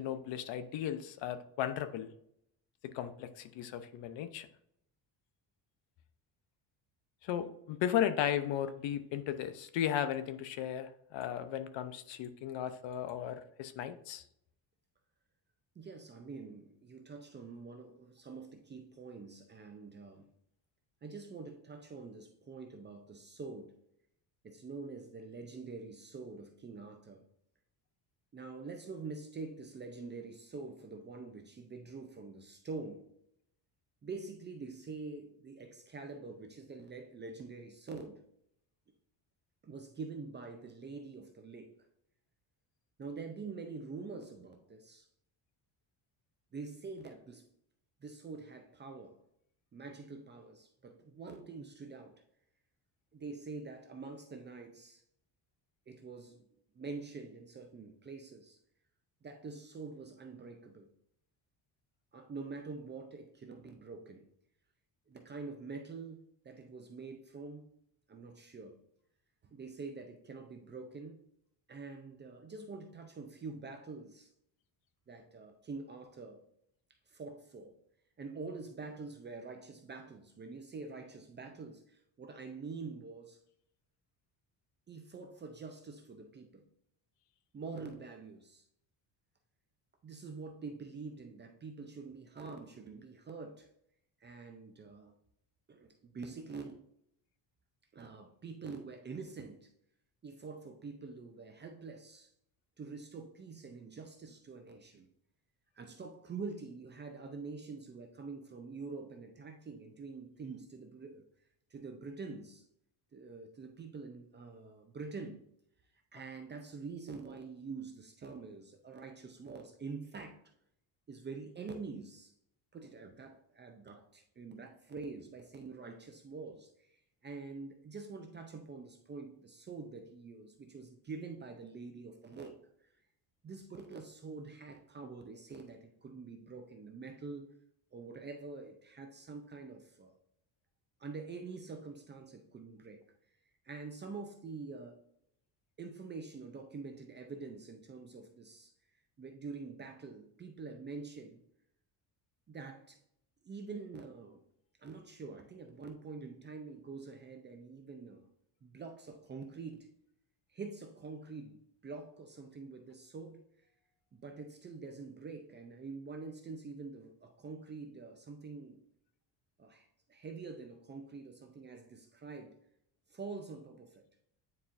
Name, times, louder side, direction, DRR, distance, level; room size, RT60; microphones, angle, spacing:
voice 1, 0.0-2.1 2.8-4.5 7.2-14.2, left 10 dB, 75° left, 10 dB, 0.8 m, -35 dB
voice 2, 15.8-20.3 21.0-23.7 24.4-27.2 28.3-33.1 34.0-38.2 39.6-41.7 43.0-45.1 46.5-47.4 48.0-49.2 49.7-52.2 53.1-55.0 55.9-56.4 56.7-58.6 59.2-60.9 62.1-64.3 65.1-67.7 68.1-68.8 69.5-71.2 71.7-74.3 75.1-76.4 77.1-77.7 78.2-83.4 84.9-86.7 87.5-88.6 90.0-93.7 94.2-95.1 95.7-96.8 97.9-99.7 100.2-102.3 102.8-105.1 105.8-111.3 111.7-112.6 113.1-115.4 116.1-120.4 121.1-122.3 122.7-126.7 127.2-132.6 133.4-137.5 137.9-140.1 141.0-143.0 143.6-145.0 145.8-148.7 149.2-151.4 152.5-153.0 153.4-154.4 154.8-158.3 158.6-159.9 160.5-161.6 161.8-163.4 164.1-168.8 169.6-172.5 173.1-174.0, right 4 dB, 25° right, 4 dB, 0.5 m, -46 dB
9.4 x 4.2 x 2.6 m, 0.72 s
cardioid pair, 165°, 44 cm